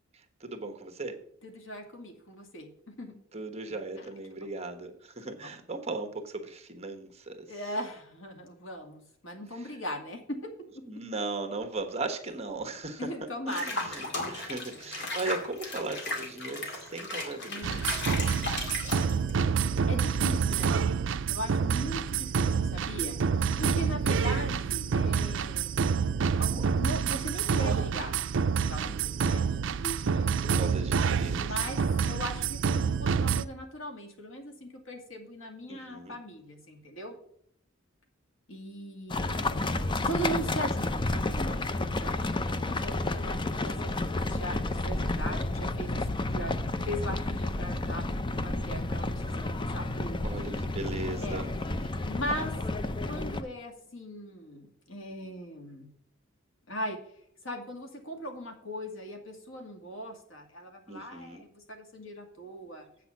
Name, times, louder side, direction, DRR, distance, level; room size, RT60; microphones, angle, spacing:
voice 1, 0.1-1.2 3.3-7.5 10.8-13.1 13.5-17.8 22.0-22.1 28.8-29.5 30.4-31.8 35.7-36.2 39.3-39.9 50.2-52.1 60.9-61.4, right 3 dB, 30° right, 7 dB, 1.2 m, -38 dB
voice 2, 1.4-3.2 4.0-4.1 5.4-5.5 7.5-10.8 13.0-14.4 17.5-18.1 19.9-20.8 21.3-25.9 26.4-28.2 28.6-30.4 31.3-37.2 38.5-39.6 40.0-41.7 42.0-46.5 46.8-48.1 48.4-50.2 51.2-51.5 52.1-52.5 53.0-55.9 56.7-57.0 57.4-62.9, equal, 90° left, 3 dB, 2.3 m, -39 dB
Water / Bathtub (filling or washing), 13.5-19.4, left 2 dB, 60° left, 2.2 m, -36 dB
sound 1, 17.6-33.4, right 6 dB, 65° right, 0.4 m, -28 dB
sound 2, 39.1-53.4, left 2 dB, 25° left, 0.5 m, -31 dB
8.4 x 6.0 x 7.1 m, 0.66 s
head